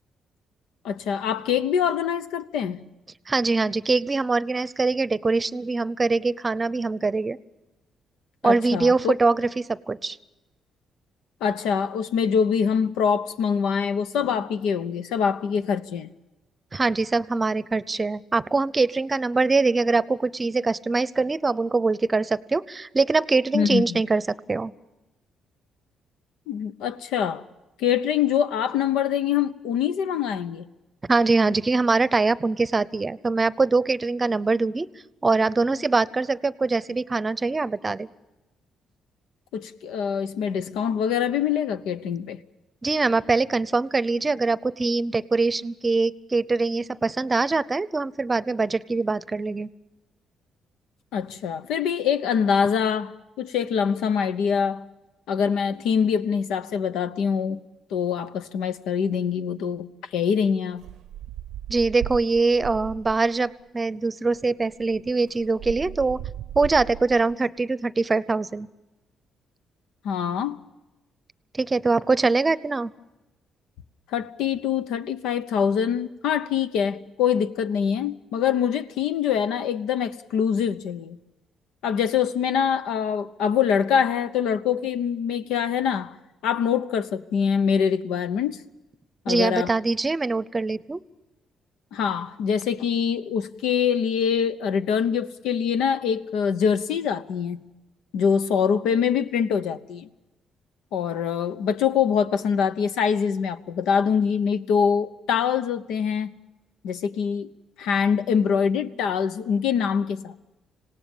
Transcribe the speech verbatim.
अच्छा, आप केक भी ऑर्गेनाइज करते हैं? हाँ जी हाँ जी, केक भी हम ऑर्गेनाइज करेंगे, डेकोरेशन भी हम करेंगे, खाना भी हम करेंगे, और अच्छा वीडियो तो फोटोग्राफी सब कुछ। अच्छा, उसमें जो भी हम प्रॉप्स मंगवाएं वो सब आप ही के होंगे, सब आप ही के खर्चे हैं? हाँ जी, सब हमारे खर्चे हैं। आपको हम केटरिंग का नंबर दे देंगे, अगर आपको कुछ चीज़ें कस्टमाइज करनी है तो आप उनको बोल के कर सकते हो, लेकिन आप केटरिंग चेंज हम्म नहीं कर सकते हो। हम्म, अच्छा, केटरिंग जो आप नंबर देंगे हम उन्हीं से मंगाएंगे? हाँ जी हाँ जी, क्योंकि हमारा टाई अप उनके साथ ही है, तो मैं आपको दो केटरिंग का नंबर दूंगी, और आप दोनों से बात कर सकते हो, आपको जैसे भी खाना चाहिए आप बता दें। कुछ अ, इसमें डिस्काउंट वगैरह भी मिलेगा केटरिंग पे? जी मैम, आप पहले कंफर्म कर लीजिए, अगर आपको थीम, डेकोरेशन, केक, केटरिंग ये सब पसंद आ जाता है तो हम फिर बाद में बजट की भी बात कर लेंगे। अच्छा, फिर भी एक अंदाजा, कुछ एक लमसम आइडिया, अगर मैं थीम भी अपने हिसाब से बताती हूँ तो आप कस्टमाइज कर ही देंगी, वो तो कह ही रही हैं आप। जी देखो, ये अ, बाहर जब मैं दूसरों से पैसे लेती हूँ ये चीज़ों के लिए, तो हो जाता है कुछ around thirty two thirty five thousand. हाँ। ठीक है, तो आपको चलेगा इतना? Thirty two thirty five thousand, हाँ ठीक है, कोई दिक्कत नहीं है। मगर मुझे थीम जो है ना एकदम एक्सक्लूसिव चाहिए। अब जैसे उसमें ना अ, अब वो लड़का है तो लड़कों के में क्या है ना, आप नोट कर सकती हैं मेरे रिक्वायरमेंट्स, जी आप अगर बता आप। दीजिए, मैं नोट कर लेती हूँ। हाँ, जैसे कि उसके लिए रिटर्न गिफ्ट्स के लिए ना एक जर्सीज आती हैं जो सौ रुपए में भी प्रिंट हो जाती हैं, और अ, बच्चों को बहुत पसंद आती है। साइजेस में आपको बता दूंगी, नहीं तो टावल्स होते हैं, जैसे कि हैंड एम्ब्रॉयडर्ड टावल्स उनके नाम के साथ।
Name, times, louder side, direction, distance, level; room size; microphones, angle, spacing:
voice 1, 0.8-2.9 8.4-9.1 11.4-16.1 23.5-24.0 26.5-27.4 27.8-30.7 39.5-42.4 51.1-53.1 53.4-54.8 55.3-57.6 57.9-60.8 70.0-70.6 74.1-81.2 81.8-86.1 86.4-88.6 89.2-89.7 91.9-97.7 98.1-100.1 100.9-106.3 106.8-107.5 107.8-110.3, left 7 dB, 90° left, 0.9 m, -24 dB
voice 2, 3.3-7.4 8.4-10.2 16.7-24.7 31.1-34.9 35.2-38.1 42.8-49.7 61.7-66.2 66.5-68.7 71.5-72.9 89.3-91.0, right 3 dB, 25° right, 0.7 m, -23 dB
sound 1, 60.8-63.4 64.3-64.4 64.7-67.3, right 12 dB, 85° right, 0.7 m, -37 dB
26.5 x 18.0 x 7.3 m
cardioid pair, 90°, 0 cm